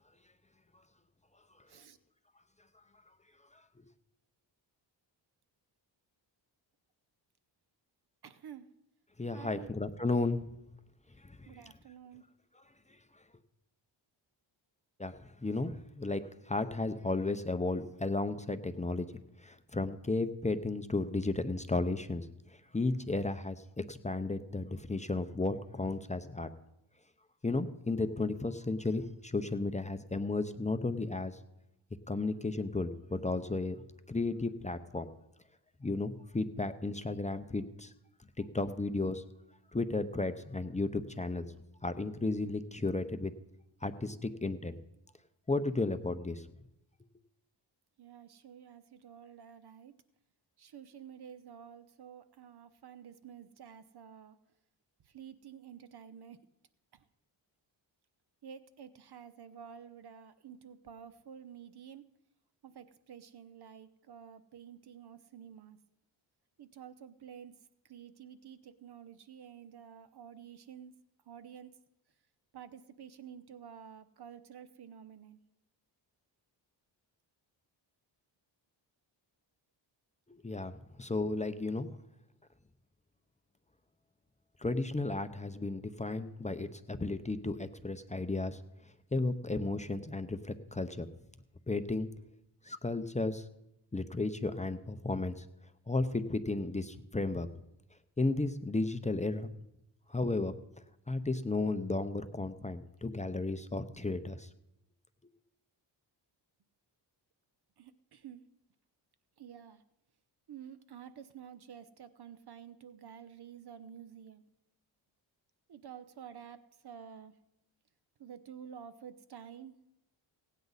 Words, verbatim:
Yeah, hi, good afternoon. Good afternoon. Yeah, you know, like art has always evolved alongside technology. From cave paintings to digital installations, each era has expanded the definition of what counts as art. You know, in the twenty-first century, social media has emerged not only as a communication tool but also a creative platform. You know, feedback, Instagram feeds, TikTok videos, Twitter threads, and YouTube channels are increasingly curated with artistic intent. What did you tell about this? Yeah, sure, as you told, uh, right. Social media is also uh, often dismissed as a fleeting entertainment, yet it has evolved uh, into powerful medium of expression like uh, painting or cinemas. It also blends creativity, technology, and uh, audience, audience participation into a cultural phenomenon. Yeah, so like you know, traditional art has been defined by its ability to express ideas, evoke emotions, and reflect culture. Painting, sculptures, literature, and performance all fit within this framework. In this digital era, however, art is no longer confined to galleries or theaters. Yeah, mm, art is not just uh, confined to galleries or museum. It also adapts uh, to the tool of its time.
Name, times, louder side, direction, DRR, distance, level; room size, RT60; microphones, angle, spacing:
voice 1, 8.2-8.7 9.3-9.7 11.5-12.2 48.0-49.9 50.6-54.4 55.1-56.4 58.4-62.0 62.6-65.8 66.6-67.5 67.9-70.9 71.3-71.8 72.5-75.4 107.8-108.4 109.4-109.8 110.5-114.4 115.7-117.3 118.2-119.8, right 8 dB, 55° right, 13 dB, 0.9 m, -50 dB
voice 2, 9.2-10.4 11.2-11.6 15.0-19.1 19.4-22.3 22.7-26.5 27.4-31.4 32.1-33.8 34.1-35.1 35.8-37.9 38.4-39.2 39.7-41.5 41.8-43.3 43.8-44.8 45.5-46.4 80.4-80.7 81.0-81.9 84.6-88.6 89.1-91.1 91.7-92.1 92.6-93.4 93.9-95.4 95.9-97.5 98.2-99.5 100.1-100.5 101.1-104.5, left 2 dB, 15° left, 10 dB, 0.8 m, -34 dB
17.0 x 9.4 x 4.1 m, 0.85 s
cardioid pair, 70°, 46 cm